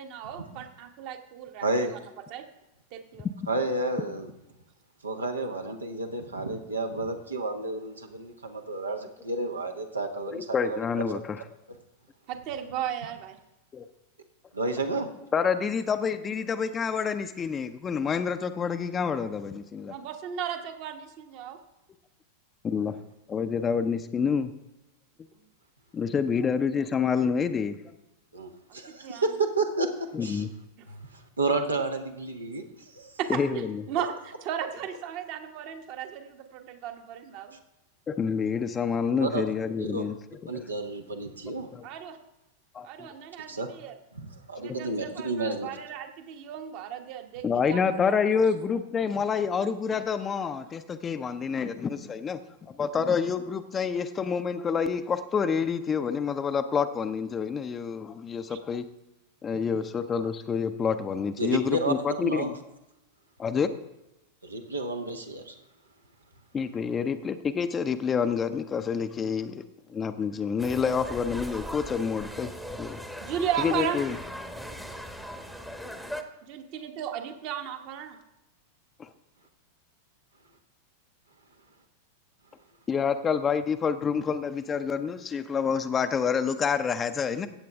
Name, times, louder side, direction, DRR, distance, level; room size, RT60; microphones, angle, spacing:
voice 1, 0.0-2.0 2.3-2.5 2.9-3.3 12.3-13.4 19.9-21.6 25.4-25.5 28.7-29.3 30.8-30.9 33.2-37.6 41.8-42.2 42.8-43.9 44.6-47.9 48.2-48.4 53.0-53.1 58.5-58.6 73.2-74.0 76.4-78.2, right 9 dB, 45° right, 5 dB, 1.3 m, -35 dB
voice 2, 1.6-1.9 3.5-4.3 5.0-11.2 14.5-15.1 28.3-30.4 30.9-32.7 32.9-33.1 39.2-39.4 39.8-40.0 40.5-41.7 43.5-43.7 44.1-45.7 61.4-62.5 64.4-65.5, right 2 dB, 80° right, 4 dB, 1.2 m, -31 dB
voice 3, 10.3-11.4 13.7-13.9 15.3-19.9 22.6-23.0 23.3-24.5 25.9-27.8 30.1-30.5 33.3-33.7 38.1-40.2 40.5-40.6 41.7-41.8 42.7-43.1 47.4-58.8 59.4-62.5 63.4-63.7 66.5-69.6 69.9-72.5 72.8-73.0 73.6-74.2 79.0-79.1 82.9-87.5, left 6 dB, 20° left, 9 dB, 0.7 m, -28 dB
sound 1, 70.6-76.2, equal, ahead, 1.0 m, -39 dB
16.0 x 7.6 x 3.6 m, 0.92 s
figure-of-eight pair, 90°, 0 cm